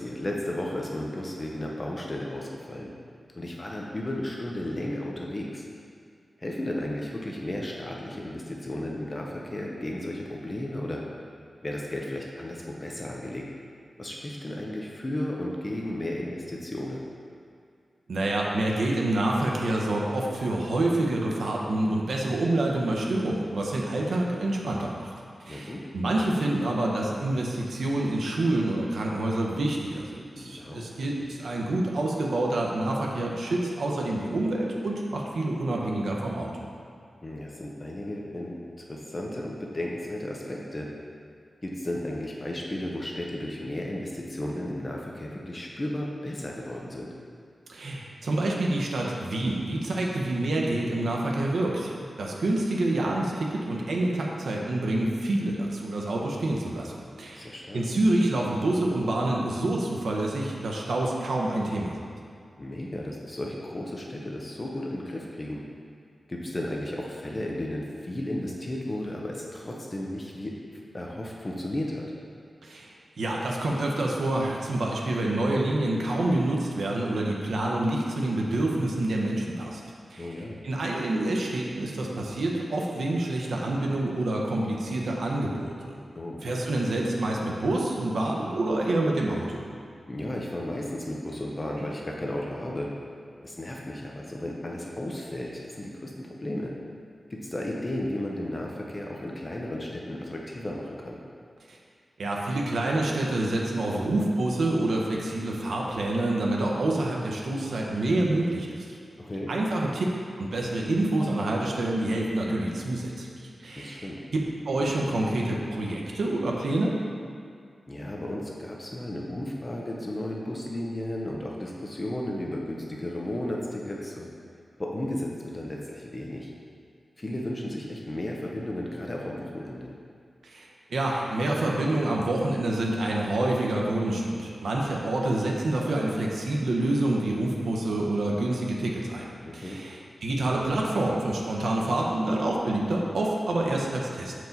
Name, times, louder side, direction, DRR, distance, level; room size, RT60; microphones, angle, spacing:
voice 1, 0.0-2.9 3.4-5.6 6.4-11.0 11.6-13.4 14.0-17.1 25.5-25.8 30.4-30.9 31.2-31.3 37.2-38.6 38.9-40.9 41.6-47.1 53.1-53.2 57.3-57.9 62.6-65.6 66.3-70.5 70.9-72.0 80.2-80.6 86.1-86.4 90.1-92.9 93.4-96.7 97.3-101.2 109.2-109.5 113.7-114.2 117.9-124.3 124.8-126.5 127.2-129.9 139.4-139.8, left 1 dB, 25° left, -2 dB, 0.6 m, -34 dB
voice 2, 18.1-25.1 25.4-36.7 47.7-51.9 52.2-57.5 57.7-62.0 72.6-72.9 73.2-79.8 80.1-80.3 80.6-86.0 86.4-89.6 102.2-108.7 109.5-110.1 110.4-113.3 113.6-116.9 130.5-144.3, right 1 dB, 80° right, -2 dB, 0.8 m, -27 dB
7.1 x 4.6 x 3.9 m, 2.3 s
wide cardioid pair, 150°, 0 cm